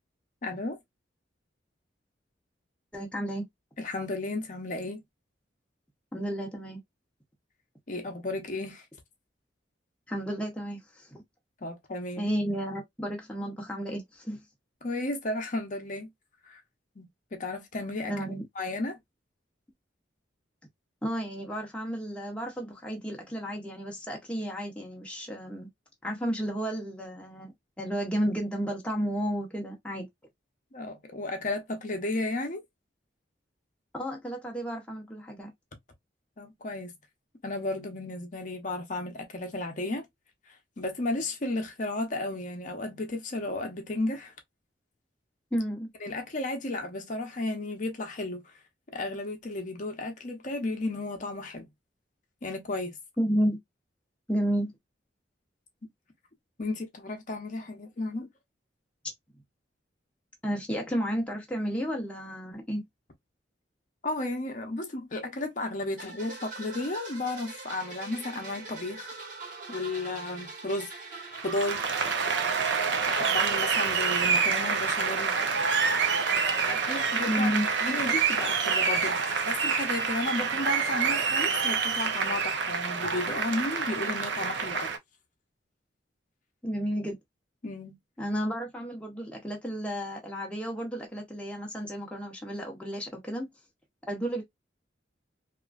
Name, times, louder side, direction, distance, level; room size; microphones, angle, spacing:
voice 1, 0.4-0.8 3.8-5.0 7.9-8.9 11.6-12.3 14.8-16.1 16.4-16.6 17.0-18.1 18.6-19.0 30.7-32.6 36.4-36.9 37.4-40.1 40.5-44.3 46.0-48.5 48.9-51.7 52.4-53.0 56.6-58.3 64.0-69.1 69.7-71.8 73.1-75.4 76.7-77.5 77.8-84.9 87.6-88.0, left 2 dB, 45° left, 0.6 m, -33 dB
voice 2, 2.9-3.5 6.1-6.8 10.1-11.2 12.2-14.4 18.0-18.5 21.0-25.7 26.0-27.5 27.8-30.1 33.9-35.5 45.5-45.9 53.2-53.6 54.3-54.7 60.4-62.9 77.3-77.7 86.6-87.2 88.2-93.5 94.1-94.4, equal, 5° left, 0.7 m, -32 dB
sound 1, 66.0-80.7, right 3 dB, 45° right, 1.3 m, -44 dB
Applause, 71.4-85.0, right 5 dB, 70° right, 0.5 m, -27 dB
2.9 x 2.5 x 2.3 m
head